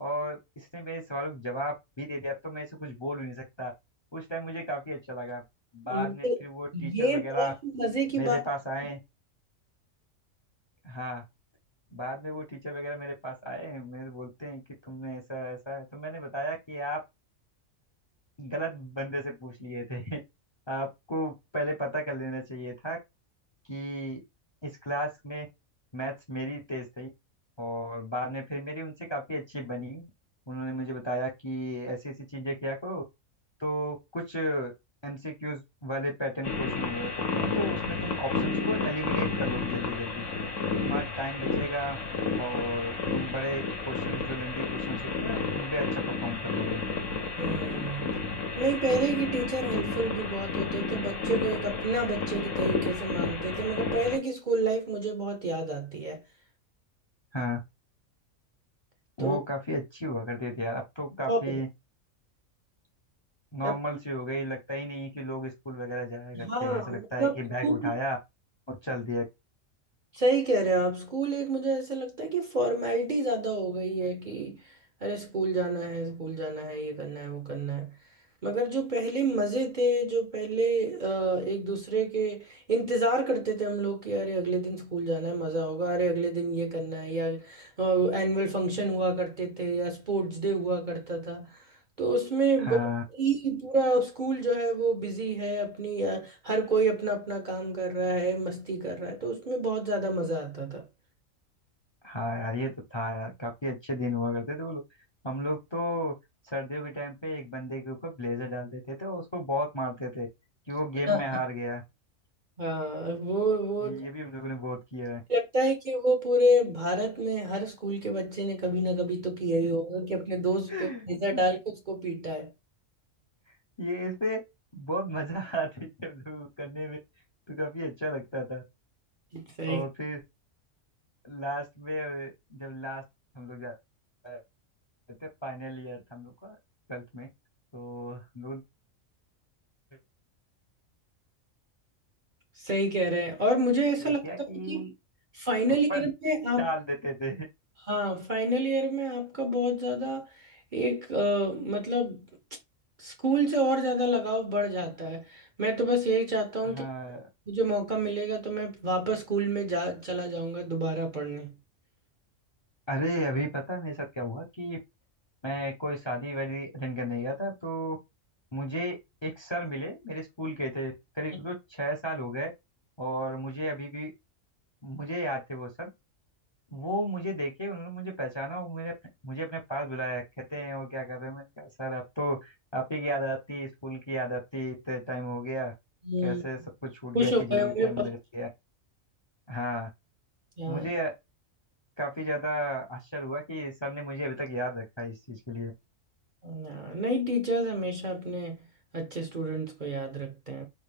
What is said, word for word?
और इसने मेरे सवालों का जवाब भी दे दिया, अब तो मैं इसे कुछ बोल भी नहीं सकता। उस टाइम मुझे काफ़ी अच्छा लगा। बाद में ये फिर वो टीचर ये वगैरह बहुत मजे की मेरे बात। पास आए। हाँ, बाद में वो टीचर वगैरह मेरे पास आए, मेरे बोलते हैं कि तुमने ऐसा ऐसा है, तो मैंने बताया कि आप गलत बंदे से पूछ लिए थे। आपको पहले पता कर लेना चाहिए था कि इस क्लास में मैथ्स मेरी तेज थी। और बाद में फिर मेरी उनसे काफ़ी अच्छी बनी। उन्होंने मुझे बताया कि ऐसी ऐसी चीज़ें किया करो, तो कुछ एमसीक्यूज वाले पैटर्न क्वेश्चन होंगे, तो उसमें तुम ऑप्शंस को एलिमिनेट कर लो जल्दी जल्दी, तो तुम्हारा टाइम बचेगा और तुम बड़े क्वेश्चन जो लेंदी क्वेश्चन होते हैं उन पर अच्छा परफॉर्म कर लोगे। हम्म, नहीं, पहले के टीचर हेल्पफुल भी बहुत होते थे, बच्चों को एक अपना बच्चे की तरीके से मानते थे। मगर पहले की स्कूल लाइफ मुझे बहुत याद आती है। हाँ, तो वो काफ़ी अच्छी हुआ करती थी यार, अब तो काफ़ी अब अब नॉर्मल सी हो गई, लगता ही नहीं कि लोग स्कूल वगैरह जाया करते हैं, हाँ, ऐसा लगता है मतलब कि बैग स्कूल, उठाया और चल दिया। सही कह रहे हो आप। स्कूल एक मुझे ऐसा लगता है कि फॉर्मेलिटी ज्यादा हो गई है कि अरे स्कूल जाना है, स्कूल जाना है, ये करना है, वो करना है। मगर जो पहले मजे थे, जो पहले अ, एक दूसरे के इंतजार करते थे हम लोग कि अरे अगले दिन स्कूल जाना है, मजा होगा, अरे अगले दिन ये करना है, या एनुअल फंक्शन हुआ करते थे या स्पोर्ट्स डे हुआ करता था, तो उसमें बहुत हाँ, ही पूरा स्कूल जो है वो बिजी है अपनी, अ, हर कोई अपना अपना काम कर रहा है, मस्ती कर रहा है, तो उसमें बहुत ज्यादा मजा आता था। हाँ यार, ये तो था यार, काफी अच्छे दिन हुआ करते थे वो लोग। हम लोग तो सर्दियों के टाइम पे एक बंदे के ऊपर ब्लेजर डाल देते थे और उसको बहुत मारते थे कि वो गेम में हाँ, हार गया। हाँ, वो वो ये ये भी हम लोगों ने बहुत किया है। लगता है कि वो पूरे भारत में हर स्कूल के बच्चे ने कभी ना कभी तो किया ही होगा कि अपने दोस्त पे नेजा डाल के उसको पीटा है। ये इससे बहुत मजा आती थी हम लोगों को करने में, तो काफी अच्छा लगता था। सही। और फिर लास्ट में जब लास्ट हम लोग जाते थे, फाइनल ईयर था हम लोग का ट्वेल्थ में, तो हम लोग सही कह रहे हैं, और मुझे ऐसा ये किया लगता है कि कि फाइनल ऊपर ईयर में आप, डाल देते थे। हाँ, फाइनल ईयर में आपका बहुत ज्यादा एक अ, मतलब स्कूल से और ज्यादा लगाव बढ़ जाता है। मैं तो बस यही चाहता हूँ कि हाँ, मुझे मौका मिलेगा तो मैं वापस स्कूल में जा चला जाऊंगा दोबारा पढ़ने। अरे अभी पता है मेरे साथ क्या हुआ कि मैं कोई शादी वादी अटेंड करने गया था, तो मुझे एक सर मिले, मेरे स्कूल के थे, करीब तो छः साल हो गए, और मुझे अभी भी मुझे याद थे वो सर। वो मुझे देखे, उन्होंने मुझे पहचाना, वो मुझे मुझे अपने पास बुलाया, कहते हैं वो क्या कर रहे हैं। मैं कहा, सर अब तो आप ही की याद आती, स्कूल की याद आती, इतने टाइम हो गया, हम्म, कैसे सब कुछ छूट खुश गया हो कि गए जिन होंगे टाइम बस। मदद किया। हाँ, हाँ, मुझे काफी ज्यादा आश्चर्य हुआ कि सर ने मुझे अभी तक याद रखा है इस चीज के लिए। हाँ, नहीं, टीचर्स हमेशा अपने अच्छे स्टूडेंट्स को याद रखते हैं।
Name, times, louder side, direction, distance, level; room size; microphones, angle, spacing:
voice 1, 0.0-3.7 4.1-5.4 5.7-7.5 8.2-9.0 10.8-11.2 11.9-17.0 18.4-20.2 20.7-23.0 23.7-24.2 24.6-25.5 25.9-27.1 27.6-30.1 30.5-33.0 33.6-34.7 35.0-40.2 40.8-42.0 42.4-46.8 57.3-57.6 59.2-61.7 63.5-68.2 68.7-69.2 92.6-93.0 102.0-104.8 105.2-106.2 106.4-110.3 110.7-111.8 113.8-115.2 120.7-121.4 123.8-124.4 124.7-127.0 127.5-128.6 129.7-130.2 131.2-133.0 133.3-133.8 134.2-134.4 135.2-136.6 136.9-137.3 137.7-138.6 144.0-144.9 145.9-146.1 146.6-147.4 156.6-157.3 162.9-164.8 165.4-168.0 168.5-169.0 169.2-172.5 173.0-174.1 174.8-175.9 176.7-178.9 179.2-185.7 186.2-188.5 189.5-189.9 190.7-191.1 192.0-195.7, equal, 30° left, 0.6 m, -34 dB
voice 2, 5.9-6.3 6.7-8.4 47.4-48.1 48.6-56.2 59.2-59.4 61.3-61.6 63.6-63.7 66.3-67.3 67.6-67.9 70.1-74.6 75.0-77.9 78.4-91.5 92.0-92.8 93.2-100.8 111.1-111.2 112.6-114.0 115.3-121.6 121.9-122.5 129.3-129.8 142.6-144.2 144.6-144.8 145.3-146.7 147.9-150.2 150.7-152.2 153.0-156.8 157.5-161.5 171.3-171.4 186.0-186.4 187.1-188.1 190.6-190.9 196.4-198.7 198.9-200.7, right 1 dB, 45° right, 0.8 m, -28 dB
sound 1, 36.4-54.2, left 4 dB, 70° left, 1.2 m, -31 dB
4.2 x 2.2 x 3.4 m
omnidirectional pair, 1.4 m